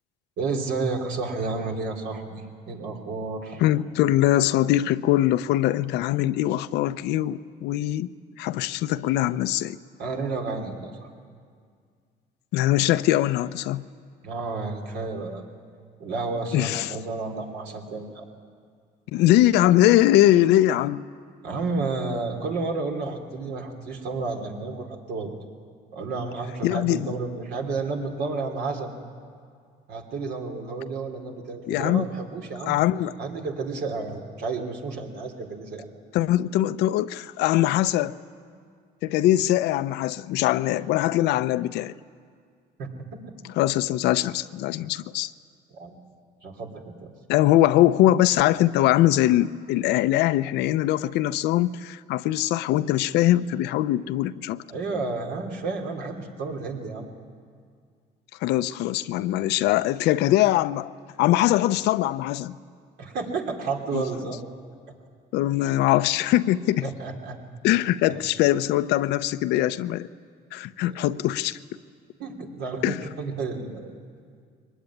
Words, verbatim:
ايه ازيك يا صاحبي؟ عامل ايه يا صاحبي؟ ايه الاخبار؟ الحمد لله صديقي، كله فل. انت عامل ايه واخبارك ايه؟ وحبشتك كلها عامله ازاي؟ انا ليه وجعاني يا صاحبي؟ احنا مشينا كتير قوي النهارده، صح؟ اه يعني كفايه بقى. القهوه الصراحه مش عايز اقعد اقعد مع احسن فيلم يعني. ليه يا عم؟ ايه ايه ليه يا عم؟ يا عم آه، كل مره اقول له حط لي ما يحطليش تمر على العناب ويحط برضه. اقول له يا عم حسن مش يا بحب ابني، التمر، مش بحب العناب بالتمر يا عم حسن. حط لي تمر برضه. هو يقول لي هو العناب بتعمل يا كده، انا ما عم بحبوش يا عم. عم هات لي كركديه ساقع يا عم، مش عايز، ما اسموش عندي، عايز كركديه ساقع. طب طب طب قول- عم حسن، كركديه ساقع يا عم حسن، مش عناب، وانا هات لي انا عناب بتاعي. خلاص يا اسطى، ما تزعلش نفسك، ما تزعلش نفسك خلاص. يا عم عشان خاطرك انت بس. يعني هو هو هو بس عارف انت، هو عامل زي ال- ال- الاهل الحنينه اللي هو فاكرين نفسهم عارفين الصح وانت مش فاهم، فبيحاولوا يديهولك مش اكتر. ايوه انا مش فاهم، انا ما بحبش التمر الهندي يا عم. خلاص خلاص، معل- معلش. آه، كده يا عم. عم حسن حط اشطب يا عم حسن. حط برضه صح؟ طب ما ما اعرفش. خدتش بالي، بس هو انت عامل نفسك كده ايه عشان ما يحطوش. تعمل تعمل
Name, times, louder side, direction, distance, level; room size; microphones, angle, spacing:
voice 1, 0.4-3.6 10.0-11.1 14.2-15.4 16.0-18.3 21.4-25.3 25.9-28.9 29.9-32.8 33.2-35.8 42.8-43.2 45.7-46.0 46.4-47.1 54.7-57.1 63.0-64.4 66.8-67.4 68.1-68.2 70.9-71.3 72.2-73.9, right 3 dB, 80° right, 3.3 m, -31 dB
voice 2, 3.6-8.1 8.4-9.8 12.5-13.8 16.5-17.0 19.1-21.1 26.6-27.1 31.7-32.1 32.6-33.1 36.1-38.1 39.0-41.9 43.4-45.3 47.3-54.6 58.4-60.9 61.2-62.6 63.9-64.0 65.3-66.9 67.6-70.1 70.5-71.6 72.8-73.0, left 14 dB, 85° left, 0.6 m, -22 dB
23.5 x 19.5 x 9.8 m
cardioid pair, 110°, 17 cm